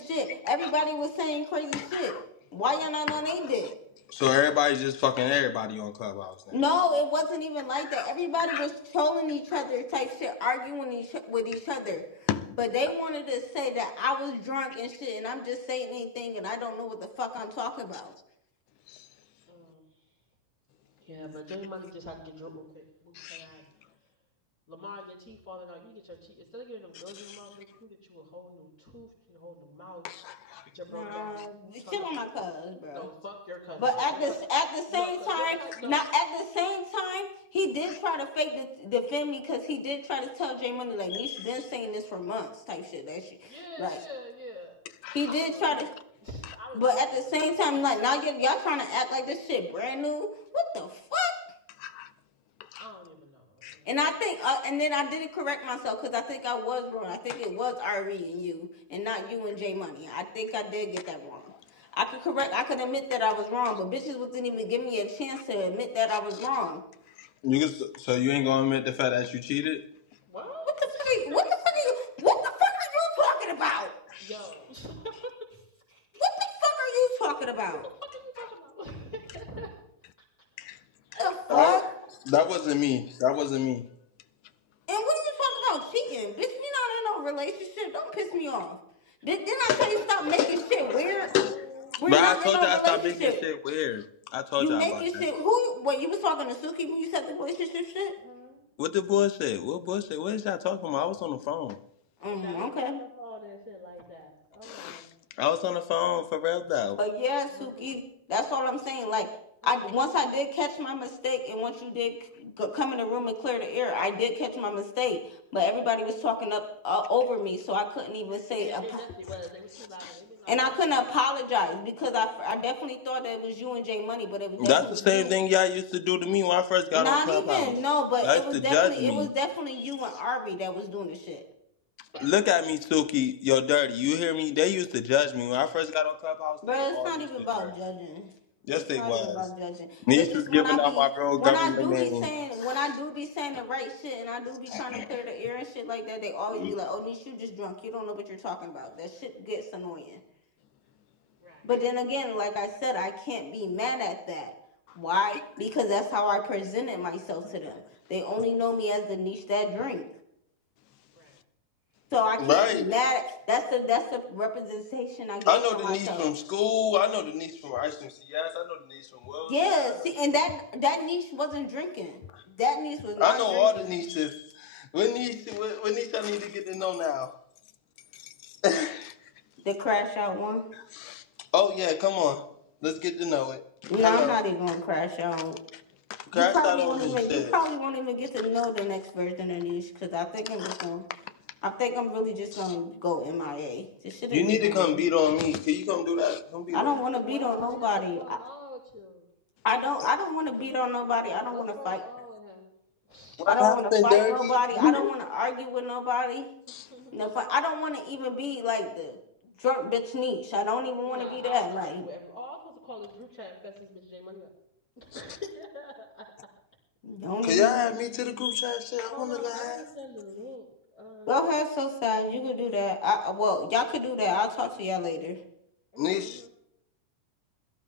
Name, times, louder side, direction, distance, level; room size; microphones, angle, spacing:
voice 1, 0.0-2.1 2.5-3.7 6.5-12.0 12.6-18.1 30.9-33.1 33.8-35.6 35.8-44.0 45.1-45.9 46.8-51.4 53.9-61.5 62.0-66.8 71.0-73.9 76.2-77.8 81.2-81.8 84.9-88.8 89.2-91.3 92.0-93.4 94.6-98.1 102.2-103.0 107.0-108.0 108.3-109.3 109.6-118.8 120.5-125.3 126.9-131.4 136.6-138.3 138.7-141.1 141.4-150.2 151.6-154.5 155.0-157.8 158.1-160.0 162.1-166.3 169.4-172.2 172.5-173.9 179.7-180.7 183.9-185.6 186.3-191.0 191.6-195.0 196.7-198.4 199.6-202.0 203.5-206.5 207.1-209.2 209.6-212.1 217.0-217.9 221.3-225.4, left 4 dB, 50° left, 2.5 m, -29 dB
voice 2, 1.7-2.2 3.3-3.4 4.1-6.5 7.8-8.1 8.5-8.7 9.6-9.7 12.3-12.6 23.2-23.5 30.0-30.6 41.1-41.6 45.0-45.2 51.8-52.1 52.7-52.8 53.6-53.8 57.3-57.4 67.2-69.8 74.2-74.3 80.6-80.8 81.5-81.8 82.3-83.9 85.4-85.7 89.7-89.8 90.3-91.0 91.3-91.7 92.1-94.0 94.3-95.2 98.8-101.8 104.6-105.0 105.4-107.0 120.0-120.1 124.6-127.7 128.2-129.3 132.2-137.1 137.4-137.7 138.7-139.4 140.1-142.3 142.6-142.9 144.7-145.2 146.5-146.7 162.4-163.0 165.5-169.8 173.2-177.4 178.6-179.1 180.9-181.2 181.5-182.5 182.8-184.4 184.7-184.8 186.1-187.5 190.5-190.9 192.5-192.6 194.3-197.0 200.0-200.1 203.4-204.5 204.8-205.1 206.7-206.9 217.4-219.8 226.0-226.5, left 11 dB, 90° left, 2.5 m, -27 dB
voice 3, 19.5-19.8 21.0-23.7 24.7-30.0 30.7-32.2 32.9-34.4 34.9-36.0 43.5-44.8 45.3-45.8 46.2-47.3 52.8-53.9 70.3-71.4 74.2-76.2 78.0-79.8 80.6-80.7 81.1-81.9 89.8-90.0 90.5-92.0 98.2-98.6 102.2-105.1 107.5-107.9 109.6-110.1 118.6-121.0 132.1-132.3 150.2-150.3 151.4-151.7 161.1-161.4 197.1-199.3 201.2-202.7 203.0-203.8 206.7-207.3 211.1-214.5 215.0-216.3 219.1-221.4 225.9-226.5, left 1 dB, 25° left, 4.7 m, -43 dB
22.0 x 16.0 x 3.7 m
omnidirectional pair, 3.7 m